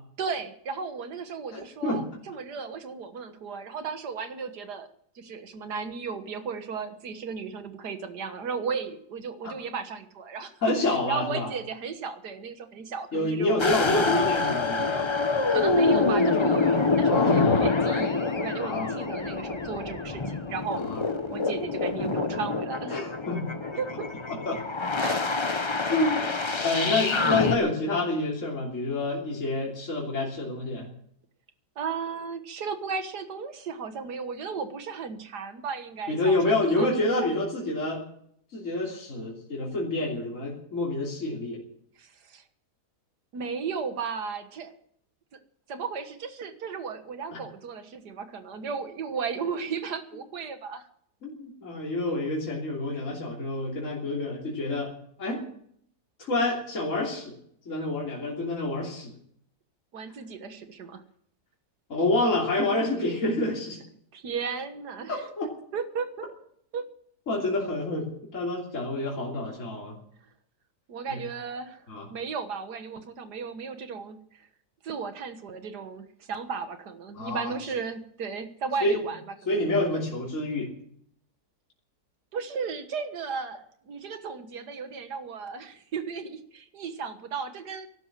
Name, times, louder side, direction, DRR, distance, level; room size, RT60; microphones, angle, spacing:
voice 1, 0.2-4.9 5.2-13.6 15.5-20.9 21.3-23.0 23.8-24.1 25.0-25.3 31.8-36.4 36.8-36.9 42.0-42.4 43.3-44.7 45.7-50.9 59.9-61.0 64.1-65.2 65.7-66.3 66.7-66.9 70.9-74.5 74.8-79.2 82.3-87.9, right 5 dB, 85° right, 9 dB, 2.0 m, -35 dB
voice 2, 1.5-2.0 10.6-11.5 13.1-15.1 17.1-17.7 18.6-18.9 20.8-21.0 22.9-23.5 24.5-24.6 25.9-26.2 26.6-30.9 36.1-38.0 38.5-41.6 51.2-54.9 55.2-55.4 56.3-57.3 57.7-59.1 61.9-63.8 65.1-65.5 67.3-70.0 71.1-71.2 71.9-72.1 77.2-77.5 78.8-79.0 79.5-80.7, left 2 dB, 50° left, -3 dB, 3.5 m, -28 dB
sound 1, 13.6-27.6, left 3 dB, 25° left, 0.7 m, -26 dB
15.5 x 12.0 x 7.5 m, 0.67 s
omnidirectional pair, 1.7 m